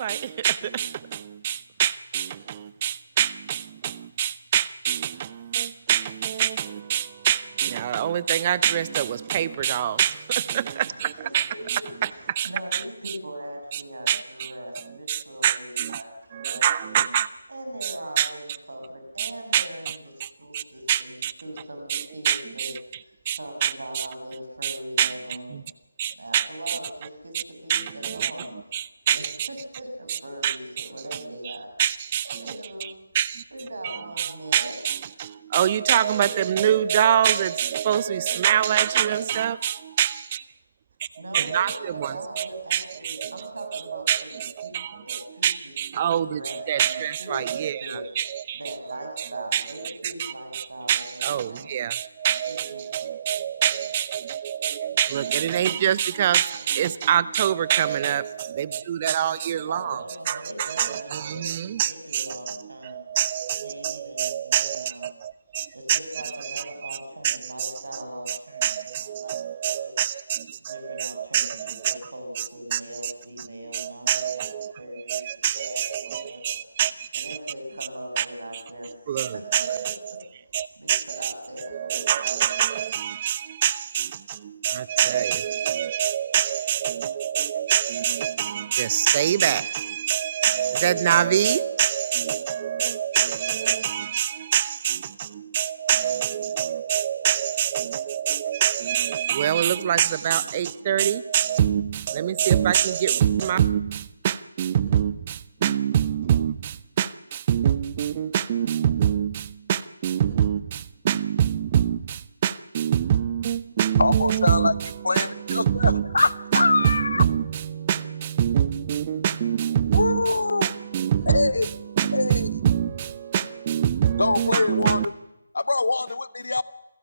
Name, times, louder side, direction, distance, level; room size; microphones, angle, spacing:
voice 1, 0.0-13.1 13.7-14.5 14.9-16.0 16.3-17.3 17.8-18.3 19.2-21.3 21.9-22.7 23.3-24.1 24.6-25.1 25.5-25.6 26.0-26.8 27.3-27.4 27.7-29.5 30.1-31.2 31.4-32.5 32.8-40.4 41.0-41.1 41.3-48.7 49.0-67.0 67.2-67.7 68.3-72.0 72.4-73.1 73.7-74.7 75.1-77.4 78.2-78.3 78.5-78.6 79.1-80.2 80.5-81.3 81.6-116.1 116.5-125.1, right 10 dB, 25° right, 0.7 m, -25 dB
voice 2, 10.8-17.1 17.5-20.0 20.4-22.7 23.4-25.6 26.1-28.5 29.1-31.7 32.2-33.0 33.5-34.8 41.2-46.6 46.8-48.0 48.5-51.8 52.5-53.8 54.9-55.0 56.5-56.9 59.6-61.5 61.8-63.0 63.6-65.0 65.7-69.4 69.6-69.9 70.6-74.5 74.8-75.2 75.5-76.6 77.1-80.2 80.8-82.4, right 1 dB, 60° right, 6.6 m, -39 dB
voice 3, 114.0-114.7 115.0-117.2 119.9-120.7 121.3-121.7 122.1-122.5 124.2-125.0 125.5-126.6, left 3 dB, 60° left, 0.9 m, -23 dB
27.5 x 16.5 x 7.1 m
figure-of-eight pair, 155°, 0 cm